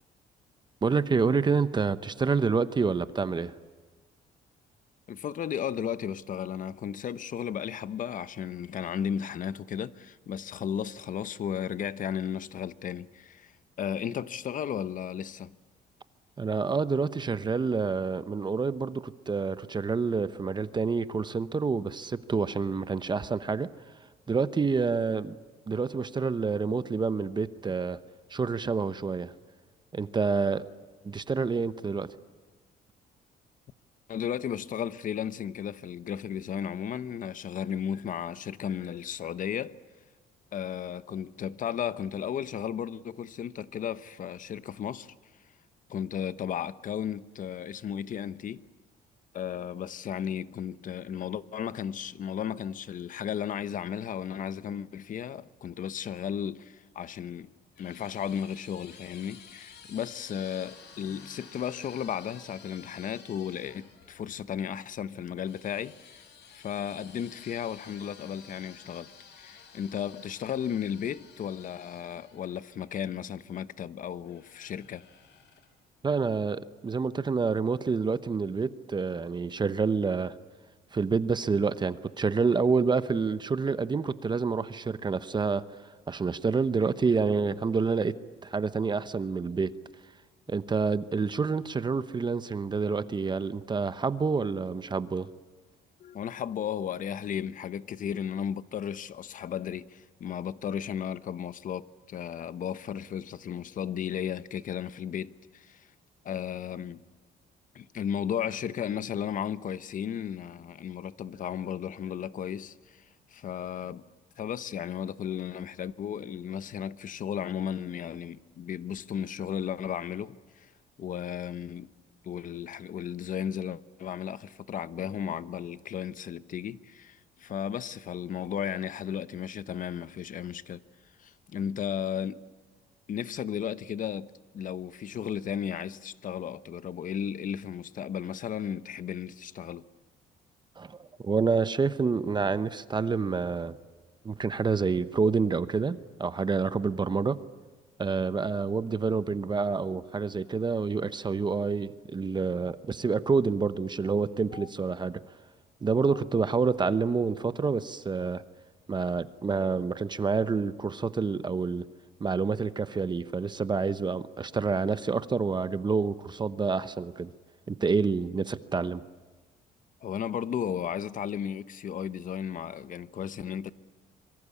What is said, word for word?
بقول لك ايه، قولي كده، انت بتشتغل دلوقتي ولا بتعمل ايه؟ الفترة دي اه دلوقتي بشتغل. انا كنت سايب الشغل بقالي حبة عشان كان عندي امتحانات وكده. بس خلصت خلاص ورجعت يعني ان انا اشتغل تاني. آه، انت بتشتغل ولا لسه؟ انا اه دلوقتي شغال، آه، من قريب برضو كنت آه، كنت شغال في مجال تاني كول سنتر، وبس سبته عشان ما كانش احسن حاجة. دلوقتي آه، دلوقتي بشتغل ريموتلي بقى من البيت، آه، شغل شبهه شوية. انت بتشتغل ايه انت دلوقتي؟ انا دلوقتي بشتغل فريلانسنج كده في الجرافيك ديزاين عموما، شغال ريموت مع شركة من السعودية. آه كنت بتاع ده كنت الاول شغال برضه كول سنتر كده في شركة في مصر. كنت تبع اكونت اسمه اي تي ان تي. آه بس يعني كنت الموضوع ما كانش الموضوع ما كانش الحاجة اللي أنا عايز أعملها أو إن أنا عايز أكمل فيها. كنت بس شغال عشان ما ينفعش أقعد من غير شغل، فاهمني؟ بس آه سبت بقى الشغل بعدها ساعة الامتحانات ولقيت فرصة تانية أحسن في المجال بتاعي، فقدمت فيها والحمد لله اتقبلت يعني واشتغلت. أنت بتشتغل من البيت ولا ولا في مكان مثلا في مكتب أو في شركة؟ لا، انا زي ما قلت لك انا ريموتلي دلوقتي من البيت، آه، يعني شغال آه، في البيت بس دلوقتي. يعني كنت شغال الاول بقى في الشغل القديم، كنت لازم اروح الشركة نفسها عشان اشتغل. دلوقتي يعني الحمد لله لقيت حاجة تانية احسن من البيت. انت الشغل اللي انت شغاله الفريلانسنج ده دلوقتي، هل انت حابه ولا مش حابه؟ وانا حابه اه هو اريح لي من حاجات كتير، ان انا ما بضطرش اصحى بدري، ما بضطرش ان انا اركب مواصلات. آه، بوفر الفلوس بتاعت المواصلات دي ليا كده كده انا في البيت. آم، الموضوع الشركة الناس اللي انا معاهم كويسين، آه، المرتب بتاعهم برضه الحمد لله كويس. ف فبس يعني هو ده كل اللي انا محتاجه. الناس هناك في الشغل عموما يعني بيتبسطوا من الشغل اللي انا بعمله، و والح... والديزاينز اللي انا بعملها اخر فتره عجباهم وعجبه الكلاينتس اللي بتيجي. فبس فالموضوع يعني لحد دلوقتي ماشي تمام، ما فيش اي مشكله. انت نفسك دلوقتي كده لو في شغل تاني عايز تشتغله او تجربه، ايه ال- إيه اللي في المستقبل مثلا تحب ان انت تشتغله؟ وانا شايف ان انا نفسي اتعلم، آه، ممكن حاجه زي كودنج او كده، او حاجه لها علاقه بالبرمجه، آه، بقى ويب ديفلوبينج بقى، او حاجه زي كده، يو اكس او يو اي. بس يبقى كودنج برضو، مش اللي هو التمبلتس ولا حاجه. ده برضو كنت بحاول اتعلمه من فتره، بس آه، ما ما ما كانش معايا الكورسات ال- او المعلومات الكافيه ليه، فلسه بقى عايز بقى اشتغل على نفسي اكتر واجيب له كورسات بقى احسن وكده. انت ايه اللي نفسك تتعلمه؟ هو انا برضو عايز اتعلم يو اكس يو اي ديزاين، مع يعني كويس ان انت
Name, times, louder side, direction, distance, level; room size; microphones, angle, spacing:
voice 1, 0.8-3.5 16.4-23.7 24.3-25.4 25.7-28.0 28.3-29.3 29.9-30.6 31.0-32.1 76.0-80.3 80.9-85.6 86.1-88.1 88.4-89.7 90.5-95.3 140.8-143.8 144.2-147.4 148.0-155.2 155.8-158.4 158.9-161.8 162.2-167.3 167.7-169.0, right 5 dB, 25° right, 0.9 m, -28 dB
voice 2, 5.1-13.5 13.8-15.5 34.1-39.7 40.5-45.1 45.9-48.6 49.3-57.5 57.8-66.2 66.5-75.0 96.0-105.9 106.2-107.0 107.7-113.0 113.3-114.1 114.4-120.7 121.0-121.9 122.2-130.8 131.2-132.4 133.1-139.8 154.5-154.7 156.1-156.2 170.0-173.7, left 9 dB, 50° left, 1.0 m, -34 dB
sound 1, 57.3-64.5 65.5-73.4 74.2-75.9, left 6 dB, 80° left, 5.7 m, -53 dB
26.5 x 23.5 x 8.5 m
cardioid pair, 125°, 18 cm